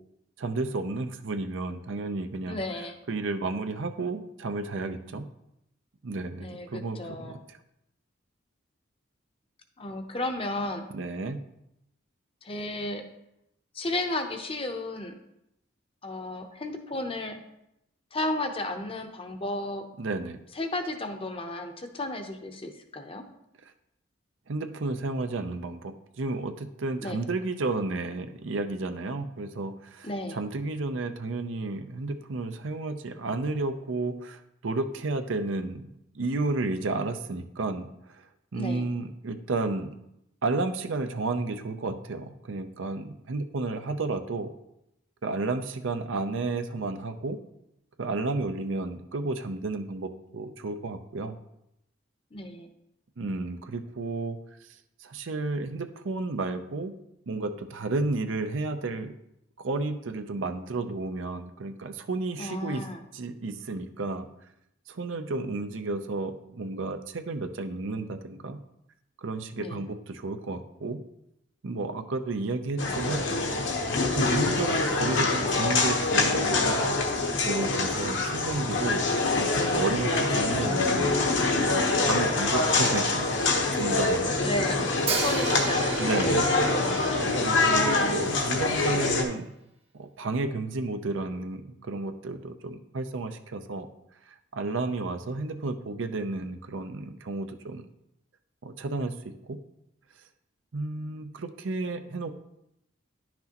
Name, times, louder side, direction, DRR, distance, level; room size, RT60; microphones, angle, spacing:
voice 1, 0.4-2.6 3.1-5.3 6.0-7.4 10.9-11.4 20.0-20.4 24.5-38.2 38.5-39.9 40.4-44.5 45.2-47.4 48.0-51.3 53.2-54.4 55.0-56.9 57.3-59.1 59.6-62.9 63.1-64.3 64.9-68.6 69.2-71.0 71.6-73.3 74.0-79.0 79.8-81.1 81.5-83.1 83.7-84.4 86.0-86.5 87.3-89.5 90.0-93.9 94.3-97.9 98.6-99.6 100.7-102.3, right 3 dB, 75° right, 8 dB, 0.6 m, -32 dB
voice 2, 2.5-3.0 6.4-7.4 9.8-10.9 12.4-13.0 13.7-15.2 16.0-17.4 18.1-19.9 20.5-23.2 27.0-27.2 30.0-30.4 38.5-38.9 52.3-52.7 62.4-63.0 69.6-69.9 84.4-84.8 85.2-86.4, left 2 dB, 30° left, 5 dB, 0.7 m, -33 dB
sound 1, 72.8-89.2, left 3 dB, 65° left, 1.1 m, -25 dB
Hi-hat, 85.1-89.0, right 5 dB, 30° right, 0.9 m, -35 dB
10.5 x 6.0 x 2.9 m, 0.81 s
head